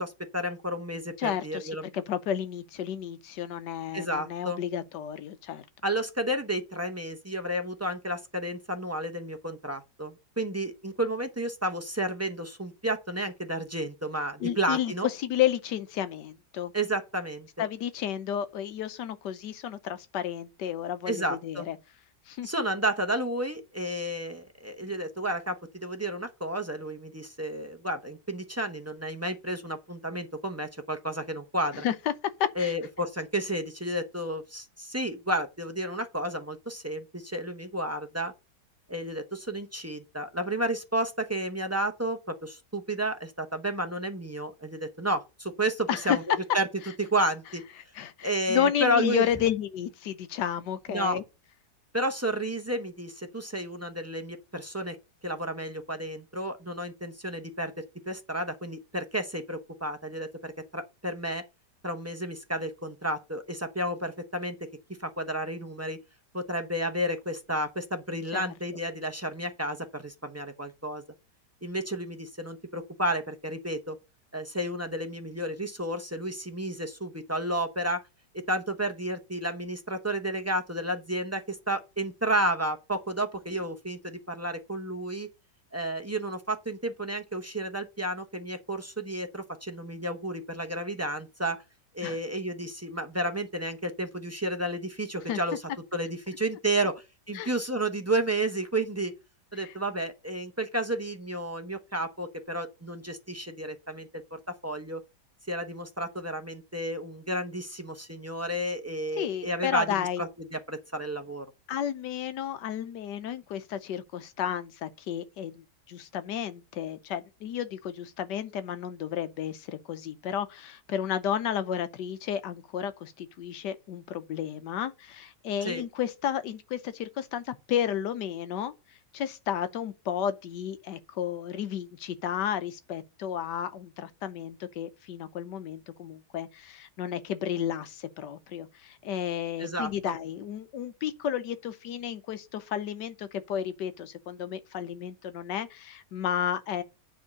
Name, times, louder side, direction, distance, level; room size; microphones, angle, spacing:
voice 1, 0.0-1.8 3.9-4.6 5.8-15.1 16.7-17.5 21.1-21.7 22.4-31.8 32.6-38.3 38.9-46.2 46.5-46.7 47.0-47.6 48.2-49.3 50.9-51.2 51.9-55.0 55.2-61.4 61.8-64.6 65.0-66.0 66.3-71.0 71.6-74.0 74.3-78.0 78.3-85.3 85.7-91.6 91.9-95.6 95.9-99.1 99.5-105.0 105.5-111.5 125.6-125.8 139.6-140.1, right 1 dB, 20° right, 0.4 m, -31 dB
voice 2, 1.2-5.6 14.4-16.7 17.6-21.8 22.3-22.5 31.7-32.1 32.4-32.7 45.9-46.2 47.9-51.2 68.3-68.5 92.0-92.2 95.3-95.4 97.3-97.5 99.6-99.7 109.2-110.2 111.7-128.7 129.1-146.8, left 10 dB, 75° left, 1.3 m, -32 dB
9.6 x 3.7 x 6.3 m
omnidirectional pair, 1.9 m